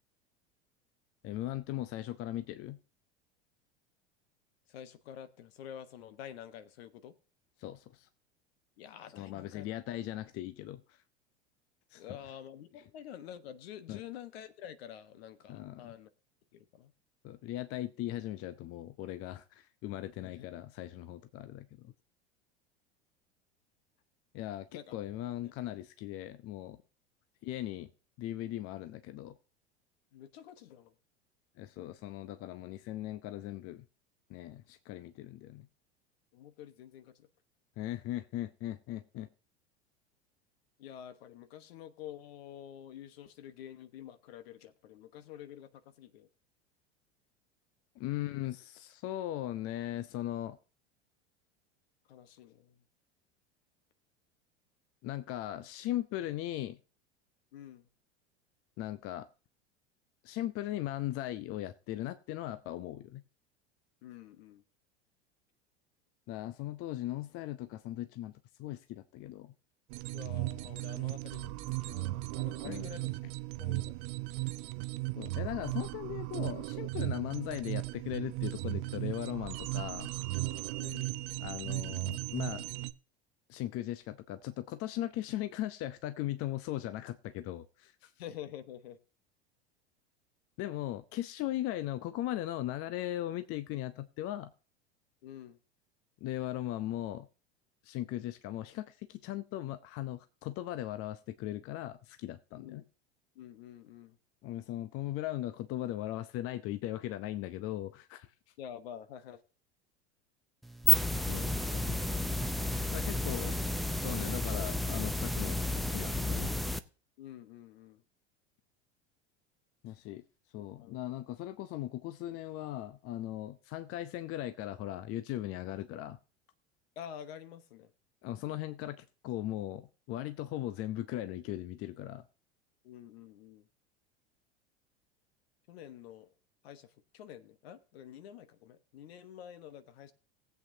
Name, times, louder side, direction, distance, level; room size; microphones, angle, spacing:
voice 1, 1.2-2.8 7.6-8.1 9.1-11.0 11.9-12.1 13.9-14.0 15.5-15.9 17.2-21.9 24.3-26.8 27.4-27.9 28.2-29.4 31.6-33.8 34.3-35.7 37.8-39.3 48.0-50.6 55.0-56.8 58.8-59.3 60.2-63.2 66.3-68.3 68.6-69.5 72.6-72.9 75.2-80.1 81.4-82.7 83.5-88.1 90.6-94.5 96.2-97.3 97.8-102.8 104.4-108.3 111.3-111.6 111.9-112.0 112.9-113.5 113.9-116.5 119.8-120.2 120.5-126.2 128.2-132.2, left 14 dB, 45° left, 0.7 m, -38 dB
voice 2, 4.7-7.2 8.8-9.7 12.0-16.1 16.5-16.9 20.2-20.4 24.7-25.0 30.1-30.9 36.3-37.3 40.8-46.3 52.1-52.8 57.5-57.9 64.0-64.6 70.1-73.2 73.6-73.9 80.8-81.2 88.2-89.0 95.2-95.6 102.6-102.8 103.3-104.2 108.6-109.4 117.2-118.0 119.9-120.0 120.6-121.1 127.0-127.9 132.8-133.7 135.7-136.3 136.6-140.1, left 10 dB, 65° left, 1.1 m, -48 dB
sound 1, 69.9-82.9, right 19 dB, 50° right, 0.6 m, -36 dB
sound 2, 110.6-116.8, left 1 dB, ahead, 0.5 m, -31 dB
19.0 x 8.0 x 2.7 m
hypercardioid pair, 85°, 33 cm